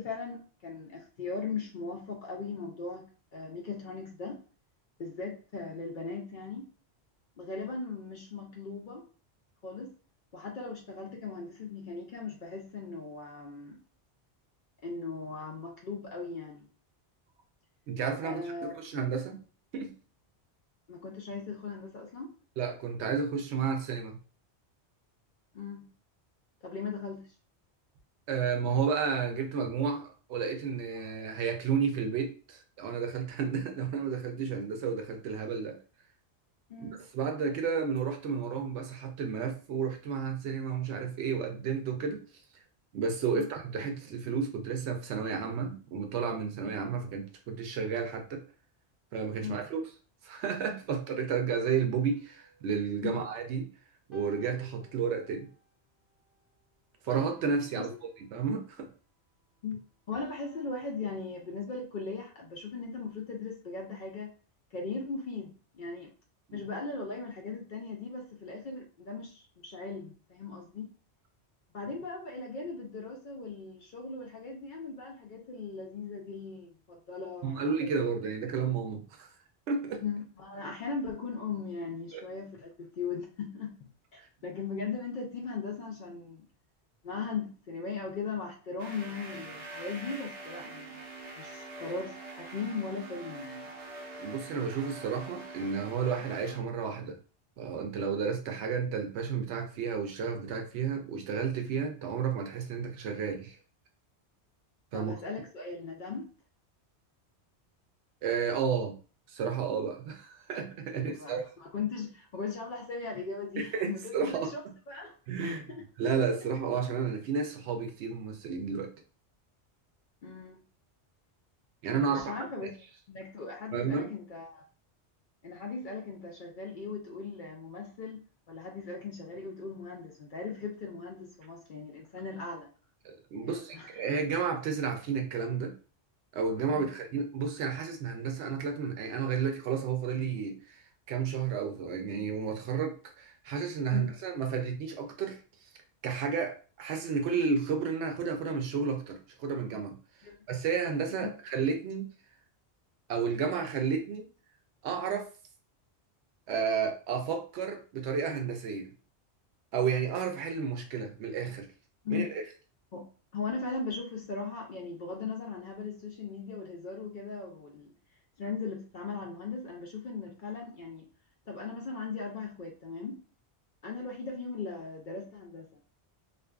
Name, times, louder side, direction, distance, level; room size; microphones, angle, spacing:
voice 1, 0.0-3.1 3.3-4.4 5.0-6.7 7.4-9.0 9.6-9.9 10.3-13.8 14.8-16.7 18.2-18.7 20.9-22.3 25.5-25.9 26.6-27.3 36.7-37.0 43.3-43.5 49.4-49.6 53.0-53.2 57.8-57.9 59.6-59.8 60.1-64.3 64.7-66.1 66.5-70.9 71.7-77.7 80.0-86.4 87.0-91.0 91.4-93.7 104.9-106.3 110.9-115.1 115.4-115.8 120.2-120.6 122.0-122.7 123.1-124.6 125.4-132.7 133.4-133.9 136.7-136.9 143.9-144.1 150.2-150.4 151.2-151.4 162.0-162.3 162.9-163.0 163.3-167.9 168.4-171.1 171.5-173.2 173.8-175.8, left 4 dB, 60° left, 0.6 m, -38 dB
voice 2, 17.9-19.4 19.7-19.9 22.6-24.2 28.3-35.8 37.1-42.3 42.9-48.4 49.1-49.8 50.2-53.7 54.1-55.5 57.0-57.9 58.3-58.9 66.5-66.6 77.4-79.3 79.7-80.0 82.1-82.2 94.2-97.2 97.6-103.6 104.9-105.1 108.2-109.0 109.3-111.4 113.6-114.5 115.3-115.7 116.0-118.9 121.8-122.4 123.7-124.1 133.0-135.7 136.3-140.8 141.1-145.4 146.0-150.0 150.5-152.1 153.1-154.3 154.8-155.3 156.5-158.9 159.7-161.7 162.1-162.4, right 6 dB, 80° right, 0.8 m, -32 dB
sound 1, 51.8-53.5 54.1-55.6 57.1-58.6 60.1-61.6, left 3 dB, ahead, 1.0 m, -54 dB
sound 2, 88.8-96.6, right 2 dB, 40° right, 0.5 m, -44 dB
2.5 x 2.4 x 2.2 m
omnidirectional pair, 1.2 m